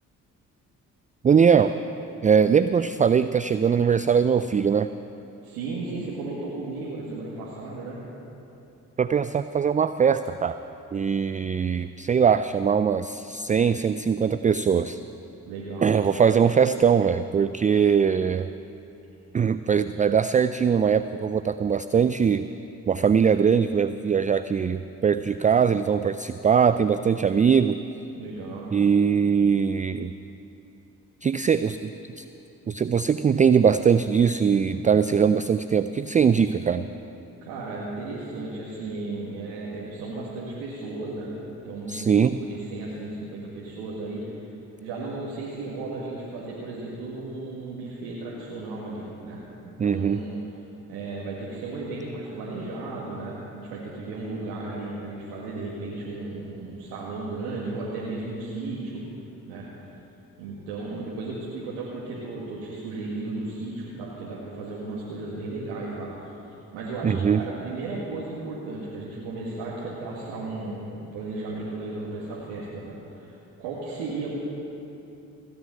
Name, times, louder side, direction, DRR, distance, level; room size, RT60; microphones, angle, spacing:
voice 1, 1.2-1.7 2.2-4.9 9.0-10.6 10.9-15.0 15.8-18.5 19.3-22.5 22.9-27.8 28.7-30.1 31.2-31.9 32.2-32.3 32.7-36.9 41.9-42.4 49.8-50.2 67.0-67.4, right 7 dB, 20° right, 12 dB, 0.4 m, -21 dB
voice 2, 5.4-8.0 15.4-16.2 28.2-28.8 37.4-44.4 44.8-50.4 50.9-59.0 59.5-59.7 60.4-66.1 66.5-74.3, right 3 dB, 85° right, -6 dB, 1.9 m, -35 dB
17.5 x 6.9 x 9.2 m, 2.8 s
hypercardioid pair, 50°, 38 cm